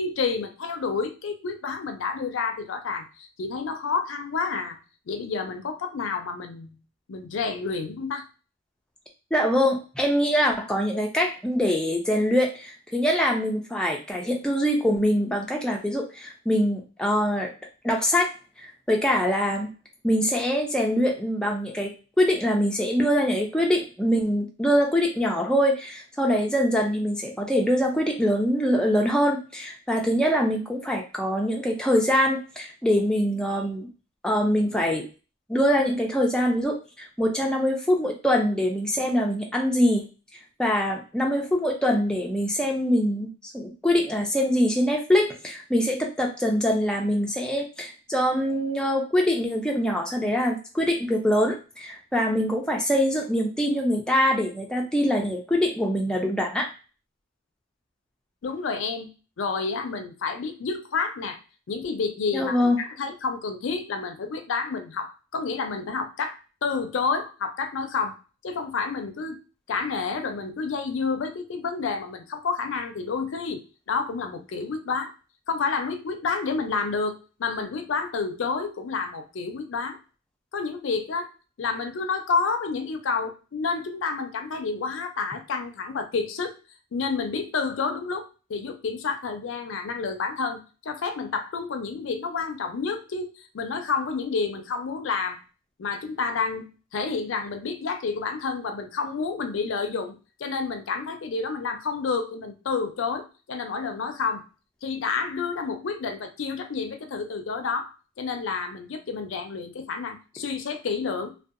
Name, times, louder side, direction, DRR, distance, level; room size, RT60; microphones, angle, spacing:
voice 1, 0.0-4.8 5.1-6.8 7.1-8.2 58.4-59.1 59.4-61.4 61.7-68.2 68.4-69.4 69.7-75.1 75.5-80.0 80.5-81.3 81.6-86.6 86.9-95.4 95.8-96.7 96.9-104.4 104.8-111.5, left 4 dB, 75° left, 7 dB, 0.4 m, -29 dB
voice 2, 9.3-17.5 17.8-18.3 18.6-19.7 20.0-21.9 22.2-33.9 34.2-35.1 35.5-40.0 40.6-56.7 62.3-62.8, equal, 5° left, 0 dB, 0.3 m, -24 dB
2.7 x 2.2 x 2.4 m, 0.34 s
head